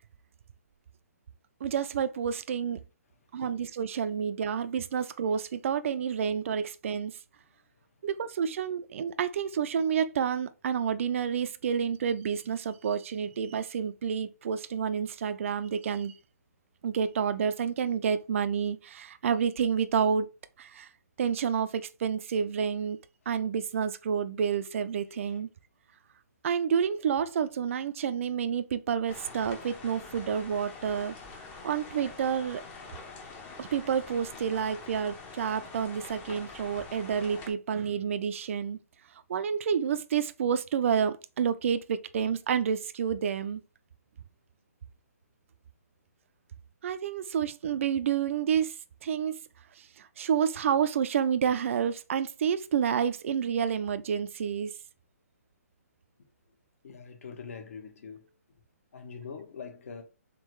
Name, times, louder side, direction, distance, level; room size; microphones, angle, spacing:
voice 1, 1.6-2.8 3.3-7.2 8.0-16.1 16.8-20.3 20.6-20.9 21.2-23.0 23.3-25.5 26.4-31.1 31.6-32.6 33.6-38.8 39.3-43.6 46.8-48.8 49.0-49.4 49.8-54.7, right 7 dB, 55° right, 0.4 m, -29 dB
sound 1, 29.1-37.5, left 4 dB, 15° left, 0.6 m, -45 dB
voice 2, 56.8-58.3 58.9-60.0, left 5 dB, 60° left, 1.1 m, -43 dB
3.7 x 3.3 x 3.1 m
hypercardioid pair, 155°, 9 cm